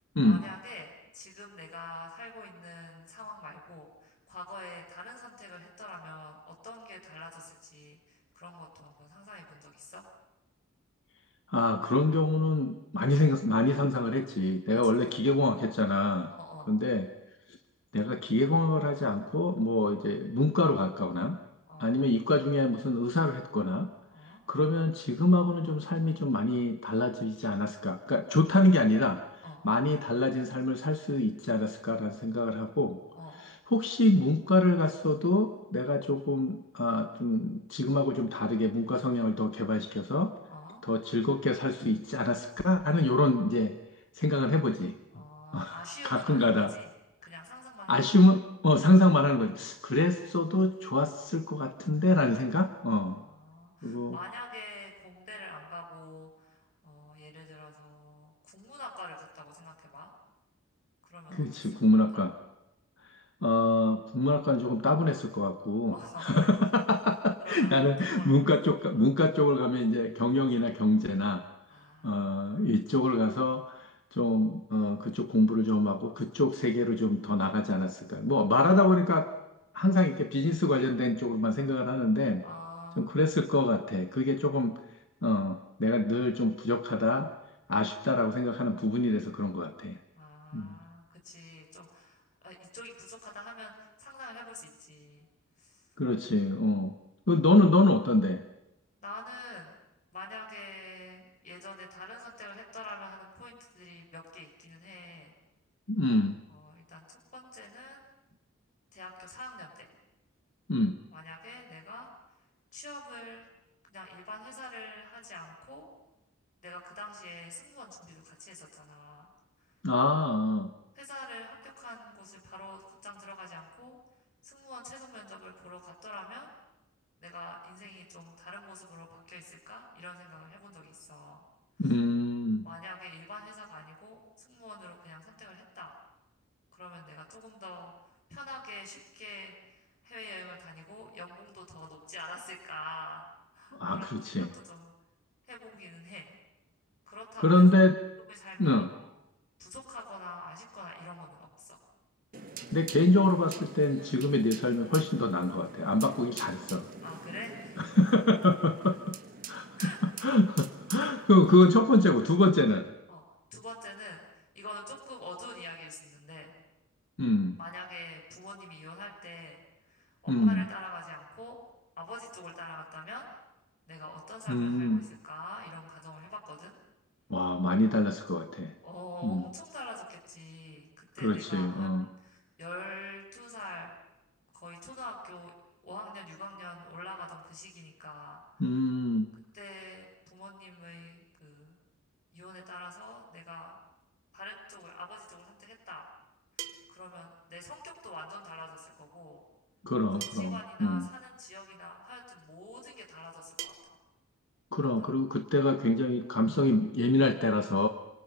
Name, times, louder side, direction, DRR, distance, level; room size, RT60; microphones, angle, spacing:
voice 1, 0.2-10.0 14.7-15.3 16.3-16.7 21.7-22.0 24.1-24.4 29.4-29.6 33.1-33.4 40.5-40.8 45.1-46.9 47.2-48.1 52.9-60.1 61.0-61.8 62.1-62.2 65.9-66.4 67.4-67.7 68.0-68.4 68.9-69.0 71.7-72.7 79.7-79.9 82.4-83.1 84.4-84.6 90.1-95.3 95.6-95.8 96.7-96.9 97.3-97.6 99.0-99.7 100.1-105.3 106.5-108.1 108.9-109.9 111.1-112.1 112.7-113.5 113.9-115.9 116.6-119.3 120.9-124.0 124.4-126.5 127.2-131.4 131.8-131.9 132.6-135.9 136.7-137.9 138.3-143.2 143.5-144.9 145.5-146.3 147.1-147.7 148.3-149.1 149.6-151.8 157.0-158.0 159.8-160.0 160.9-161.1 163.1-163.2 163.5-166.5 167.6-171.6 172.0-173.3 173.9-176.7 178.8-183.9 184.5-185.5 185.8-188.8 189.5-191.8 192.3-193.8 194.3-196.0 196.9-199.4 200.3-204.0 205.0-205.1, left 2 dB, 35° left, 3 dB, 6.1 m, -46 dB
voice 2, 11.5-16.3 16.7-17.1 17.9-21.4 21.8-23.9 24.2-29.2 29.6-33.0 33.4-40.3 40.8-43.7 44.1-45.0 45.5-45.7 46.0-46.7 47.9-53.2 53.8-54.2 61.3-62.3 63.1-65.9 66.2-71.4 72.0-79.3 79.7-82.4 83.0-84.7 85.2-87.3 87.7-90.0 90.5-90.7 96.0-96.9 97.3-98.4 105.9-106.4 110.7-111.0 119.8-120.7 131.8-132.7 143.7-144.5 147.4-148.0 148.6-148.9 152.7-156.9 157.8-159.0 159.5-159.7 160.2-162.9 167.2-167.6 170.3-170.6 174.5-175.0 177.3-178.7 179.2-179.4 181.2-182.0 188.6-189.3 199.8-201.1 204.7-207.9, left 2 dB, 65° left, 9 dB, 1.1 m, -26 dB
sound 1, 152.3-161.5, right 5 dB, 45° right, 1.6 m, -45 dB
sound 2, 196.6-197.1 198.6-198.7 200.2-200.7 201.9-202.0 203.6-203.7, right 10 dB, 75° right, 1.9 m, -41 dB
28.5 x 26.5 x 5.7 m, 0.91 s
head